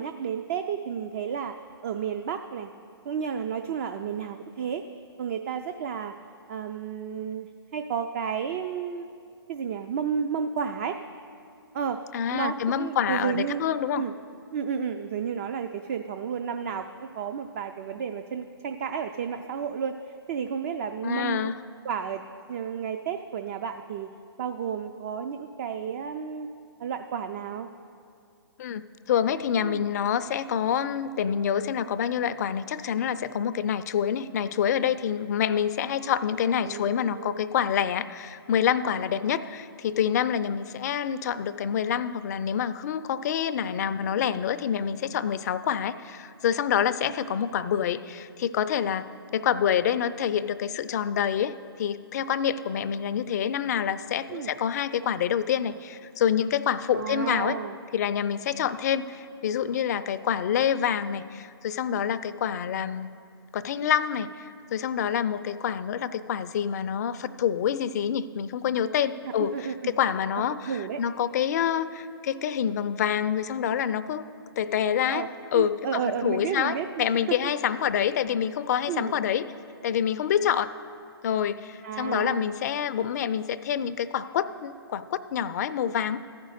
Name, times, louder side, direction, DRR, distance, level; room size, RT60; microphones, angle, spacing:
voice 1, 0.0-1.6 1.8-2.7 3.0-4.8 5.2-6.1 6.5-9.1 9.5-11.0 11.7-12.0 12.3-13.6 13.9-14.1 14.5-21.5 21.8-22.2 22.5-24.1 24.4-26.5 26.8-27.7 29.6-29.9 36.7-36.8 37.2-37.3 54.3-54.5 56.9-57.8 69.2-70.0 70.3-71.0 75.1-75.3 75.5-77.1 77.4-77.5 78.9-79.2 81.8-82.5, right 7 dB, 35° right, 7 dB, 0.3 m, -32 dB
voice 2, 12.1-14.1 21.0-21.6 28.6-49.1 49.3-57.6 57.9-63.1 63.5-74.2 74.6-79.5 79.8-80.7 81.2-86.3, left 8 dB, 40° left, 13 dB, 0.4 m, -27 dB
14.5 x 5.1 x 6.5 m, 2.4 s
hypercardioid pair, 135°, 13 cm